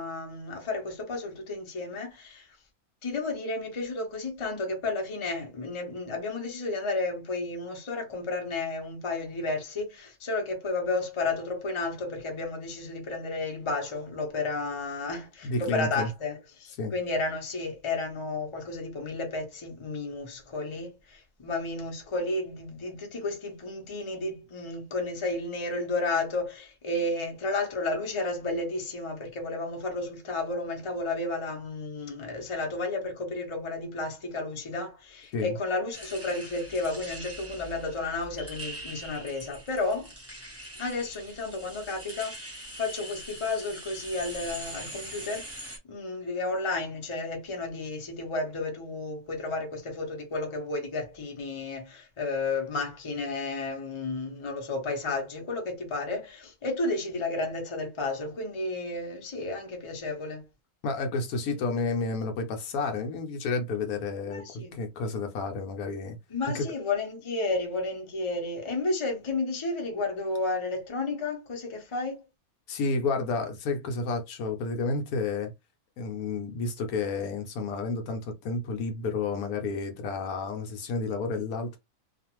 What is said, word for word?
a fare questo puzzle tutte insieme. Ti devo dire, mi è piaciuto così tanto che poi alla fine ne- abbiamo deciso di andare poi in uno store a comprarne un paio di diversi, solo che poi vabbè ho sparato troppo in alto perché abbiamo deciso di prendere il Bacio, l'opera Di l'opera Klimt, d'arte. sì. Quindi erano sì, erano qualcosa tipo mille pezzi minuscoli, ma minuscoli, di, di tutti questi puntini di- mm, con sai, il nero, il dorato. E tra l'altro la luce era sbagliatissima perché volevamo farlo sul tavolo, ma il tavolo aveva la, mm, sai, la tovaglia per coprirlo, quella di plastica lucida, e Sì. con la luce sopra rifletteva, quindi a un certo punto mi ha dato la nausea, quindi mi sono arresa. Però adesso ogni tanto quando capita faccio questi puzzle così al, al computer, mm, è online, cioè è pieno di siti web dove tu puoi trovare queste foto di quello che vuoi, di gattini, eh, macchine, mm, non lo so, paesaggi, quello che ti pare, e tu decidi la grandezza del puzzle, quindi eh, sì, è anche piacevole. Ma eh, questo sito me, me- me lo puoi passare? Mi piacerebbe vedere Eh sì. qualche cosa da fare, magari Ma anche sì, per- volentieri, volentieri. E invece che mi dicevi riguardo all'elettronica? Cose che fai? Sì, guarda, sai che cosa faccio? Praticamente, ehm, visto che, insomma, avendo tanto tempo libero, magari tra una sessione di lavoro e l'altra,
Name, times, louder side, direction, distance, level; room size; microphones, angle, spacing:
voice 1, 0.0-2.6 3.0-40.1 40.8-60.5 64.3-64.7 66.3-72.2, left 3 dB, 30° left, 0.6 m, -32 dB
voice 2, 15.4-16.1 16.8-16.9 35.3-35.5 60.8-66.2 66.5-66.6 72.7-75.5 76.0-81.8, left 3 dB, 75° left, 1.0 m, -31 dB
sound 1, 35.9-45.8, right 1 dB, 10° right, 0.9 m, -43 dB
2.5 x 2.4 x 2.9 m
omnidirectional pair, 1.7 m